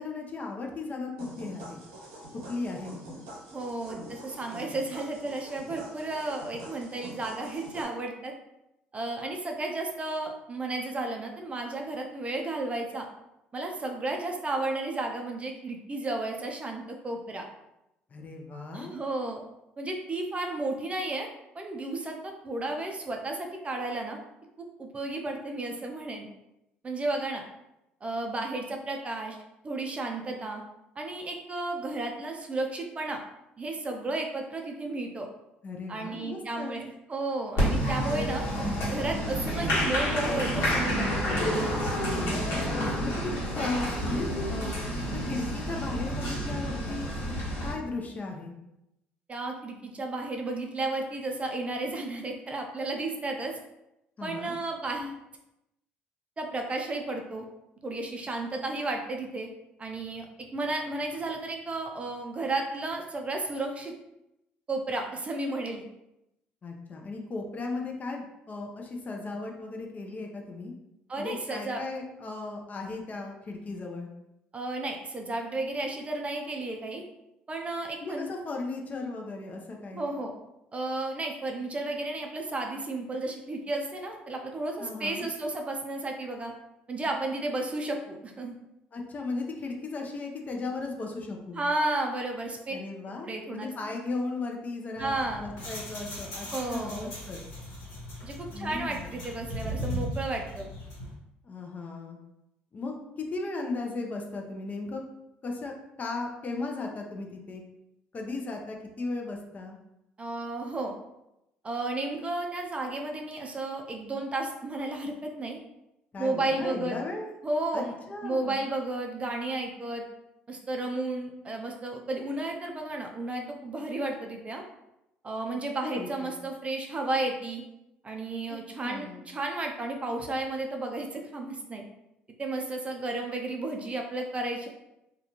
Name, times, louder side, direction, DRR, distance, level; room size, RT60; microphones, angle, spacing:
voice 1, 0.0-1.9 2.5-3.0 18.1-19.0 35.6-36.7 42.0-44.9 45.2-47.1 47.6-48.5 54.2-54.6 66.6-70.7 71.2-74.1 78.0-80.1 84.8-85.3 88.9-91.6 92.7-97.4 98.5-99.1 101.4-102.2 102.7-105.0 105.4-107.6 108.1-109.8 116.1-117.3 117.7-118.6 125.8-126.3 128.8-129.2, left 3 dB, 35° left, 1 dB, 0.5 m, -36 dB
sound 1, 1.2-7.8, right 1 dB, 80° right, 0.9 m, -45 dB
voice 2, 3.5-8.3 8.9-13.1 13.5-17.5 18.7-19.4 19.8-21.3 21.5-24.2 24.6-26.3 26.8-27.4 28.0-29.4 29.6-30.6 31.0-33.2 33.6-35.3 35.9-38.4 38.9-41.2 49.3-53.6 54.2-55.2 56.4-57.5 57.8-59.5 59.8-60.2 60.5-63.9 64.7-65.8 71.1-71.8 74.5-77.0 77.5-78.3 79.9-80.3 80.7-86.5 86.9-88.6 91.5-92.7 93.2-93.7 95.0-95.5 96.5-97.1 98.2-100.7 110.2-110.9 111.6-115.6 116.2-117.0 117.4-117.9 118.2-120.0 120.5-124.6 125.2-127.6 128.0-131.8 132.4-134.7, right 2 dB, 30° right, 2 dB, 0.5 m, -33 dB
Applause, 37.6-47.7, equal, 60° left, 1.2 m, -29 dB
sound 2, 95.0-101.1, equal, 80° left, 1.0 m, -38 dB
2.4 x 2.2 x 2.9 m, 0.87 s
hypercardioid pair, 65°, 4 cm